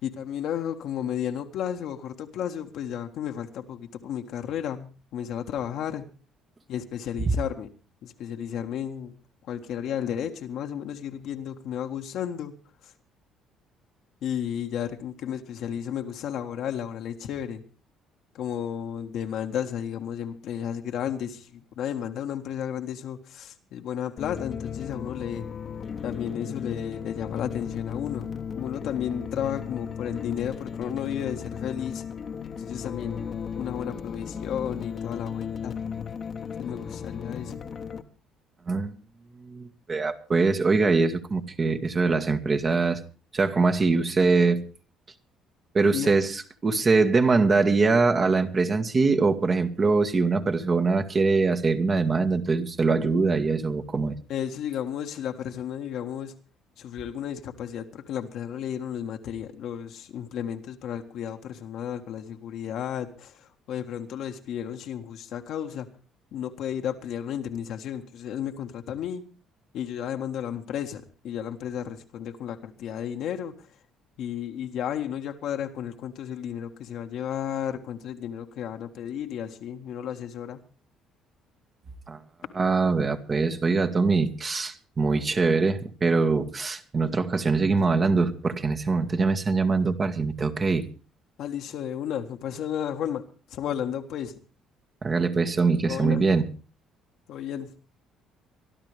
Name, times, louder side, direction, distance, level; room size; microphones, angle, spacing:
voice 1, 0.0-6.0 6.7-7.7 8.0-9.2 9.5-12.6 12.8-12.9 14.2-17.6 18.3-25.5 26.0-32.0 32.6-35.8 36.6-37.6 45.9-46.1 54.3-56.3 56.8-65.9 66.3-69.2 69.7-73.7 74.2-80.6 91.4-93.2 93.5-94.4 95.8-96.2 97.3-97.7, left 9 dB, 65° left, 1.6 m, -33 dB
sound 1, 24.2-38.0, left 7 dB, 50° left, 1.3 m, -35 dB
voice 2, 39.4-43.0 43.3-44.6 45.7-54.2 82.1-82.2 82.6-90.9 95.0-96.5, right 4 dB, 40° right, 1.8 m, -23 dB
25.0 x 12.0 x 3.4 m
hypercardioid pair, 60°, 0 cm